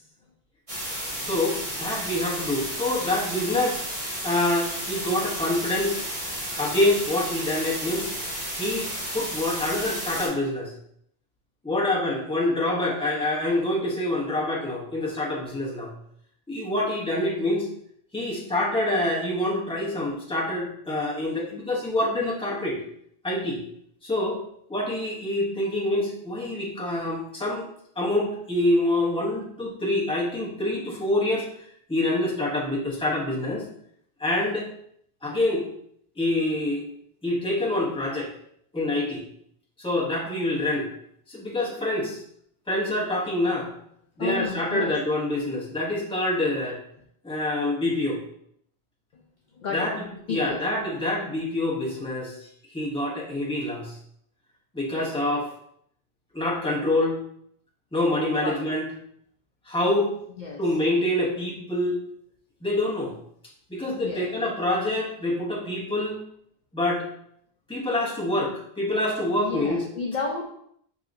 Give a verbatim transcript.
So that we have to do. So that business, uh, he got a confidence. Again, what he done it means he put one another startup business. What happened? One drawback. I I am going to say one drawback now in the startup business now. He, what he done it means he started. Uh, he want to try some started uh, in the because he worked in the corporate I T. So what he, he thinking means why we come some amount he wa- one to three. I think three to four years he ran the startup bu- startup business, and again he he taken one project in I T. So that we will run. So because friends friends are talking now, they have started that one business that is called uh, um, B P O. Got it. That yeah, that that B P O business he got a heavy loss because of not control, no money management, how to maintain a people. They don't know because they taken a project, they put a people, but people has to work. People has to work means without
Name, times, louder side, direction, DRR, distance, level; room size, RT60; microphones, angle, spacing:
sound 1, 0.7-10.3, equal, 35° right, 1.2 m, -32 dB
voice 1, 1.2-3.8 4.2-6.0 6.6-8.1 8.6-10.7 11.6-15.9 16.5-17.7 18.1-22.8 23.2-23.6 24.0-24.4 24.7-27.7 28.0-31.5 31.9-33.7 34.2-34.7 35.2-35.6 36.2-36.8 37.2-38.3 38.7-39.2 39.8-40.9 41.3-42.2 42.7-43.7 44.2-46.8 47.2-48.2 49.7-52.4 52.7-54.0 54.7-55.5 56.3-57.2 57.9-58.8 59.7-60.1 60.6-62.0 62.6-63.1 63.7-66.2 66.7-67.1 67.7-69.8, left 1 dB, 5° left, -4 dB, 0.7 m, -26 dB
voice 2, 44.2-44.9 49.1-49.2 49.5-49.9 50.3-50.6 58.4-58.6 60.4-60.6 64.0-64.3 69.4-70.5, left 5 dB, 60° left, 0 dB, 0.5 m, -31 dB
4.9 x 2.8 x 2.5 m, 0.69 s
omnidirectional pair, 1.1 m